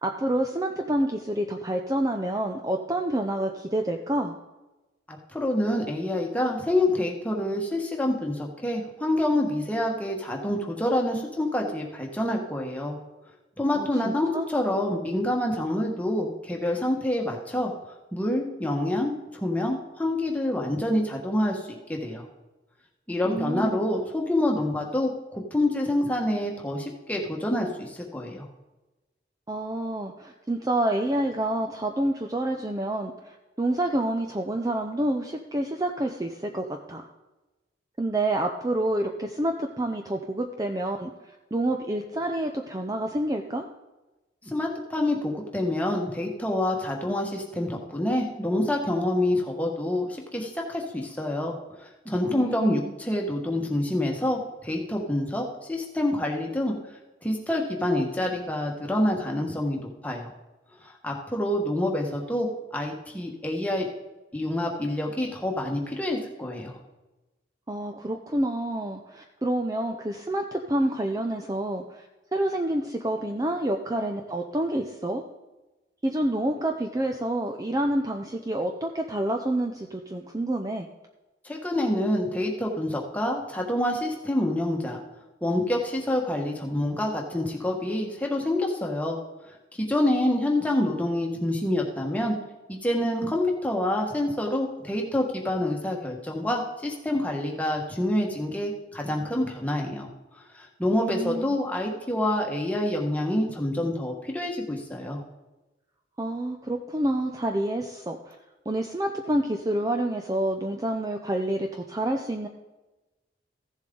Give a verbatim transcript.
앞으로 스마트팜 기술이 더 발전하면 어떤 변화가 기대될까? 앞으로는 에이아이가 생육 데이터를 실시간 분석해 환경을 미세하게 자동 조절하는 수준까지 발전할 거예요. 아, 토마토나 진짜? 상추처럼 민감한 작물도 개별 상태에 맞춰 물, 영양, 조명, 환기를 완전히 자동화할 수 있게 돼요. 이런 음, 변화로 소규모 농가도 고품질 생산에 더 쉽게 도전할 수 있을 거예요. 아, 진짜 에이아이가 자동 조절해주면 농사 경험이 적은 사람도 쉽게 시작할 수 있을 것 같아. 근데 앞으로 이렇게 스마트팜이 더 보급되면 농업 일자리에도 변화가 생길까? 스마트팜이 보급되면 데이터와 자동화 시스템 덕분에 농사 경험이 적어도 쉽게 시작할 수 있어요. 전통적 음, 육체 노동 중심에서 데이터 분석, 시스템 관리 등 디지털 기반 일자리가 늘어날 가능성이 높아요. 앞으로 농업에서도 아이티, 에이아이 융합 인력이 더 많이 필요해질 거예요. 아, 그렇구나. 그러면 그 스마트팜 관련해서 새로 생긴 직업이나 역할에는 어떤 게 있어? 기존 농업과 비교해서 일하는 방식이 어떻게 달라졌는지도 좀 궁금해. 최근에는 데이터 분석가, 자동화 시스템 운영자, 원격 시설 관리 전문가 같은 직업이 새로 생겼어요. 기존엔 현장 노동이 중심이었다면 이제는 컴퓨터와 센서로 데이터 기반 의사 결정과 시스템 관리가 중요해진 게 가장 큰 변화예요. 음, 농업에서도 아이티와 에이아이 역량이 점점 더 필요해지고 있어요. 아, 그렇구나. 잘 이해했어. 오늘 스마트팜 기술을 활용해서 농작물 관리를 더 잘할 수 있는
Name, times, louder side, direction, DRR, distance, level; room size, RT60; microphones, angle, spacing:
voice 1, 0.0-4.3 13.8-14.5 23.3-23.9 29.5-37.0 38.0-43.6 52.3-52.9 67.7-72.0 72.3-75.2 76.0-80.9 100.9-101.6 106.2-108.4 108.7-112.5, right 1 dB, 20° right, 4 dB, 0.5 m, -28 dB
voice 2, 5.1-13.0 13.6-17.7 18.1-22.2 23.1-28.5 44.4-56.7 57.2-60.3 60.8-63.9 64.3-66.8 81.4-85.0 85.4-89.2 89.7-92.4 92.7-100.1 100.5-105.2, left 1 dB, 10° left, 0 dB, 1.3 m, -27 dB
15.0 x 7.3 x 3.8 m, 1.1 s
head